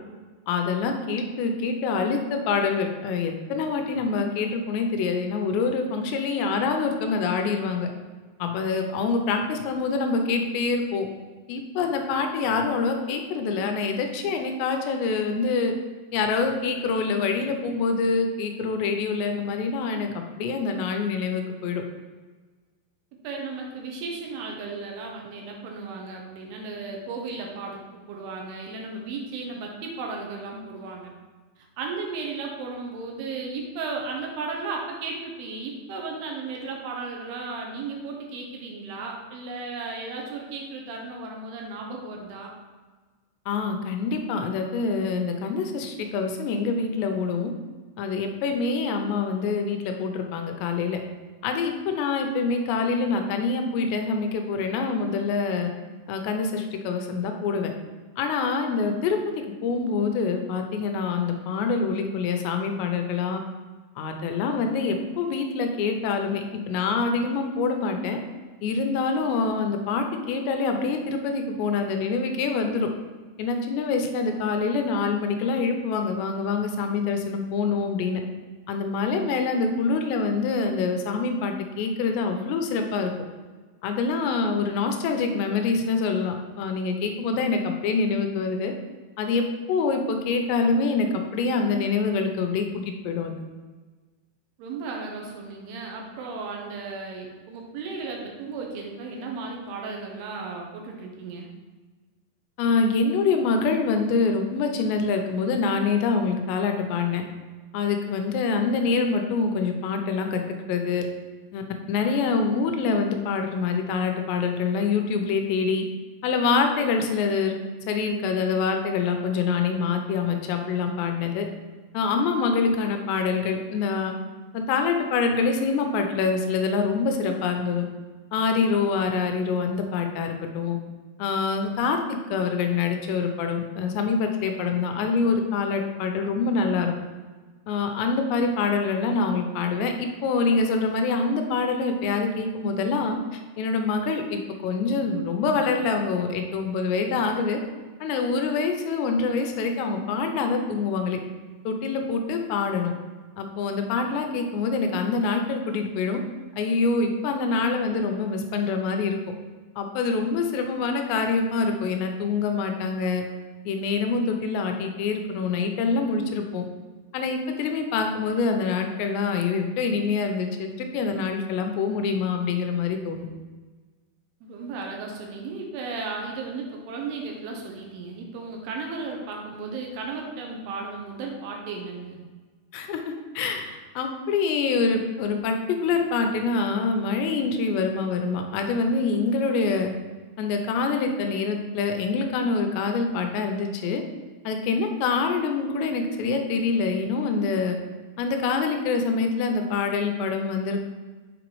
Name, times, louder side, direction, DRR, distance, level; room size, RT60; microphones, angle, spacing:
voice 1, 0.5-7.9 8.4-11.1 11.5-15.7 16.1-21.8 43.5-47.5 48.0-51.0 51.4-55.7 56.1-57.7 58.2-59.2 59.6-63.4 64.0-68.2 68.6-72.9 73.4-78.2 78.7-83.1 83.8-88.7 89.2-89.4 89.7-93.3 102.6-107.2 107.7-110.4 110.7-111.1 111.5-111.6 111.9-115.9 116.2-117.6 117.9-121.5 121.9-124.1 124.5-127.9 128.3-130.8 131.2-136.9 137.7-147.6 148.0-151.2 151.7-152.9 153.4-156.2 156.6-159.2 159.8-163.2 163.7-166.7 167.1-173.3 182.7-189.9 190.4-194.0 194.5-197.8 198.2-200.8, left 4 dB, 90° left, 5 dB, 2.9 m, -25 dB
voice 2, 23.2-27.8 28.1-31.1 31.6-42.5 94.6-101.5 174.4-182.2, right 4 dB, 80° right, 0 dB, 2.7 m, -35 dB
7.0 x 5.1 x 3.0 m, 1.4 s
omnidirectional pair, 4.9 m